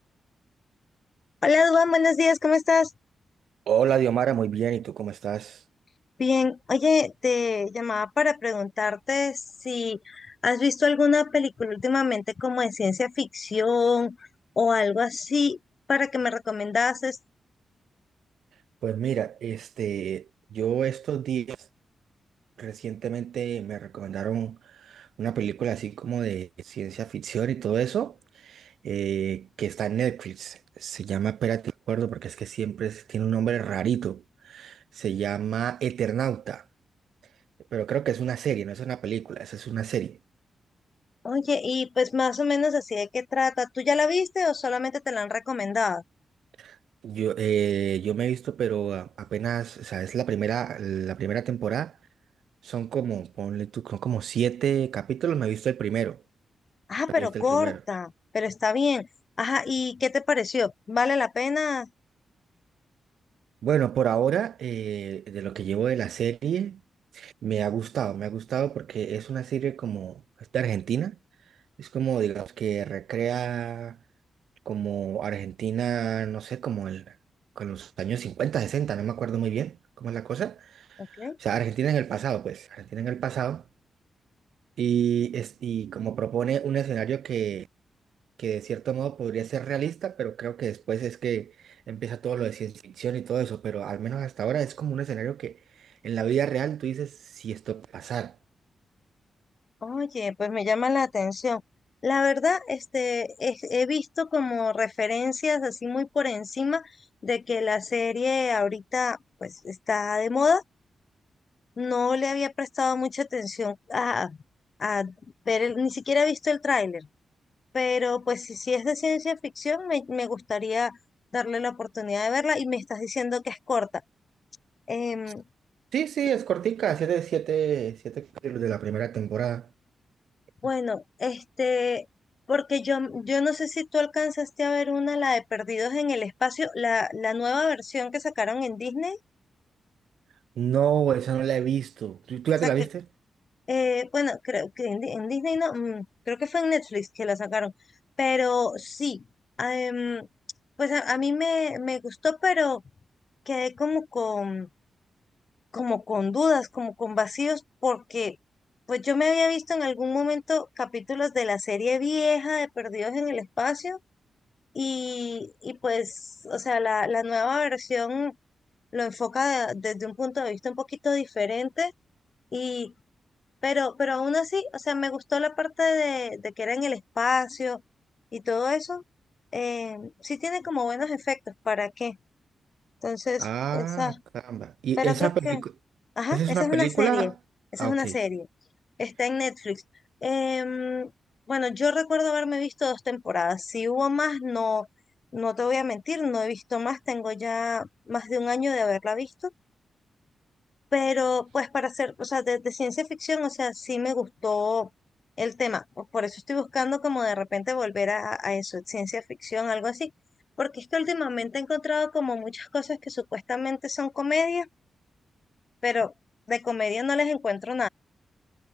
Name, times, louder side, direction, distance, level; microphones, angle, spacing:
voice 1, 1.4-2.9 6.2-14.2 14.6-15.6 15.9-17.2 41.2-46.0 56.9-59.1 59.4-61.9 81.0-81.4 99.8-101.6 102.0-106.9 107.2-110.6 111.8-114.4 114.8-115.1 115.5-117.1 117.7-121.0 121.3-123.9 124.9-125.4 130.6-132.0 132.5-139.2 143.7-147.7 148.2-149.2 149.6-150.3 150.8-152.8 153.5-154.7 155.7-158.4 158.9-164.0 164.7-168.3 168.9-171.9 172.5-172.9 173.6-177.8 178.3-179.0 179.5-181.4 181.6-182.2 183.0-183.5 183.7-184.1 185.0-185.6 186.2-187.3 187.7-188.5 189.0-189.8 190.2-191.1 191.5-194.9 195.3-199.3 200.9-204.9 205.4-210.1 210.6-214.7 215.8-216.1 216.5-217.9, left 5 dB, 35° left, 3.2 m, -27 dB
voice 2, 3.7-5.6 18.8-21.6 22.6-36.6 37.7-40.2 46.6-46.8 47.0-52.0 52.6-56.2 57.2-57.8 63.6-66.8 67.1-70.2 70.5-71.2 71.8-74.0 74.7-77.1 77.6-83.6 84.8-87.7 88.4-98.4 125.9-129.7 140.6-143.1 183.4-184.1 184.4-185.7 186.3-187.3 187.8-188.2, right 9 dB, 85° right, 1.9 m, -29 dB
wide cardioid pair, 165°, 0 cm